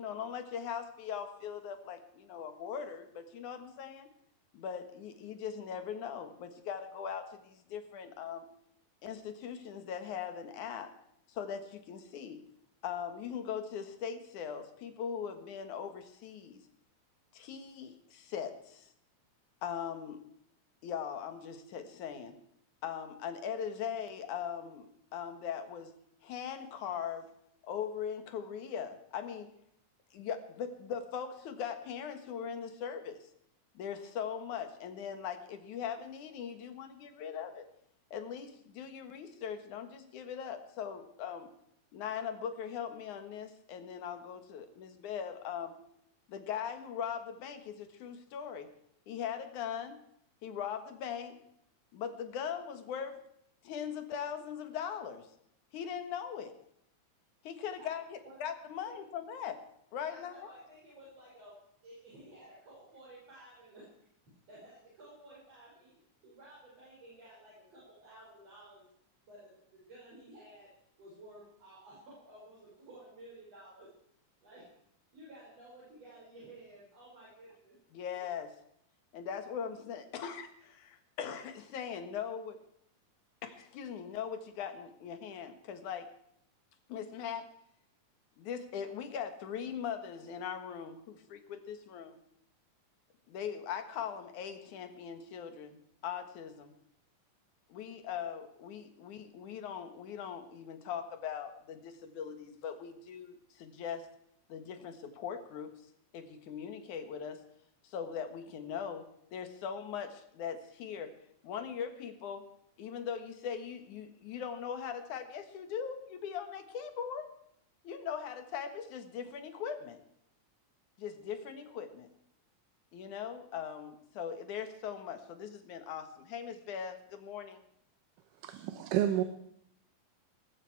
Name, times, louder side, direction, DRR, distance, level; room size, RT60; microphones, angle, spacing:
voice 1, 0.0-4.1 4.5-8.4 9.0-10.9 11.3-12.4 12.8-16.6 17.3-18.9 19.6-20.2 20.8-22.4 22.8-24.9 25.1-25.9 26.2-27.3 27.6-29.5 30.1-33.2 33.7-37.7 38.1-41.5 41.9-45.8 46.3-48.7 49.1-50.0 50.4-51.4 51.9-53.2 53.6-55.3 55.7-56.6 57.4-59.6 59.9-60.4 77.9-78.5 79.1-82.6 83.4-86.1 86.9-87.5 88.4-92.2 93.3-96.7 97.7-104.1 104.5-105.8 106.1-107.4 107.8-111.1 111.4-112.4 112.8-117.3 117.8-120.0 121.0-122.1 122.9-127.6, left 8 dB, 70° left, 9 dB, 2.9 m, -40 dB
voice 2, 60.1-61.6 61.8-63.9 64.5-65.9 66.2-68.8 69.2-70.7 71.0-73.9 74.4-74.7 75.1-77.7, right 1 dB, 50° right, -6 dB, 6.8 m, -54 dB
voice 3, 128.4-129.2, right 11 dB, 90° right, 8 dB, 2.6 m, -30 dB
19.0 x 15.0 x 4.7 m, 0.71 s
omnidirectional pair, 3.6 m